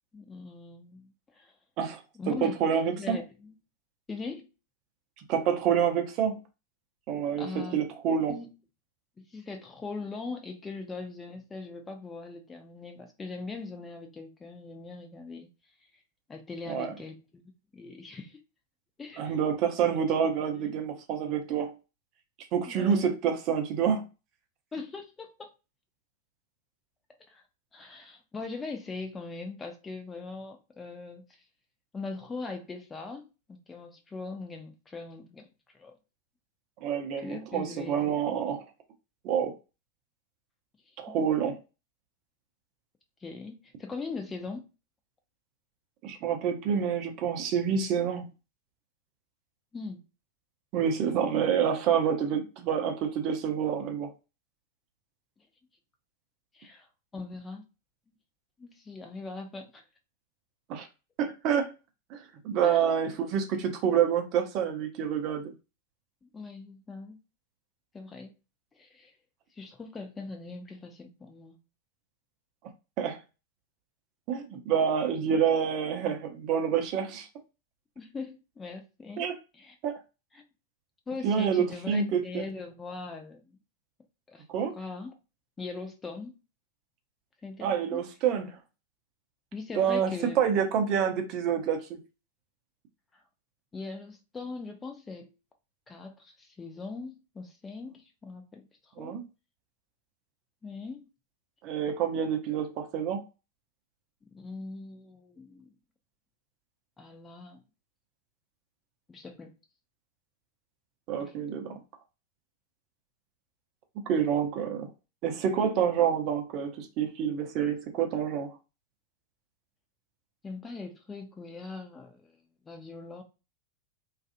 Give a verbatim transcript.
Mmh. Tu as Moi, pas de problème avec ça? mais tu dis? Tu as pas de problème avec ça? Genre, heu, le fait qu'il Heu, est trop lent? si si c'est trop long et que je dois visionner ça, je vais pas pouvoir le terminer parce que j'aime bien visionner avec quelqu'un, j'aime bien regarder la télé avec Ouais. quelqu'un et Ben, personne voudra regarder Game of Thrones avec toi. Il faut que tu loues cette personne, tu dois. Bon, je vais essayer quand même parce que vraiment, heu, on a trop hypé ça, Game of Thrones, Game of Thrones, Game of Thrones. Ouais, Game of Peut-être que Thrones, je c'est vais essayer. vraiment waouh, trop long. OK. C'est combien de saisons? Je me rappelle plus, mais je pense c'est huit saisons. Mmh. Oui, c'est ça, mais la fin va te va un peu te décevoir, mais bon. On verra si j'arrive à la fin. Ben, il faut juste que tu trouves la bonne personne avec qui regarder. Oui, c'est ça, c'est vrai. Si je trouve quelqu'un, ça devient plus facile pour moi. Ben, je dirais bonne recherche. Merci. Toi Sinon, il y aussi, a tu d'autres devrais films que tu essayer de voir, heu, attends quoi? quoi, hein? Yellowstone, c'est Ah, intéressant. Yellowstone. Oui, c'est vrai Ben, je sais que pas, il y a combien d'épisodes là-dessus? Yellowstone, je pense c'est quatre saisons ou cinq, je me rappelle plus Ouais. trop. Mais, Et combien d'épisodes par saison? mmh, ah là, je sais plus. Ça, aucune idée donc. OK, donc, heu et c'est quoi ton genre donc, heu, tout ce qui est film et séries, c'est quoi ton genre? J'aime pas les trucs où il y a, heu, la violence.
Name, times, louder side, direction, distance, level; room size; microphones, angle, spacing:
voice 1, 0.1-1.5 2.2-2.6 2.9-3.6 4.1-4.5 7.4-7.8 8.3-8.5 9.2-15.5 16.3-18.4 19.0-19.4 20.2-20.8 22.6-23.1 24.7-25.5 27.3-27.4 27.7-31.4 31.9-35.5 35.7-35.9 37.2-38.0 41.1-41.2 43.2-44.7 49.7-50.0 56.5-56.9 57.1-57.7 58.1-58.2 58.6-59.8 62.6-63.0 66.2-67.2 67.9-68.3 68.8-69.1 69.6-71.6 78.0-79.2 79.5-79.7 80.3-80.4 81.1-83.6 84.3-84.4 84.8-85.1 85.6-86.4 87.4-88.0 89.5-90.4 93.7-95.3 95.9-99.2 100.6-101.1 104.3-105.7 107.0-107.6 109.1-109.5 111.2-111.3 120.4-122.3 122.6-123.2, left 3 dB, 15° left, 0.5 m, -41 dB
voice 2, 2.3-3.2 5.3-6.4 7.1-8.4 16.7-16.9 19.2-21.7 22.5-24.0 36.8-38.6 39.2-39.5 41.0-41.6 46.0-48.3 50.7-54.1 60.7-60.9 61.2-61.7 62.1-62.2 62.4-65.5 73.0-73.2 74.3-77.3 79.2-79.3 79.8-80.0 81.2-82.4 84.5-84.7 87.6-88.6 89.8-92.0 99.0-99.2 101.6-103.2 111.1-111.8 114.1-114.9 115.2-118.6, right 8 dB, 40° right, 0.6 m, -27 dB
2.4 x 2.3 x 2.5 m
figure-of-eight pair, 90°, 0 cm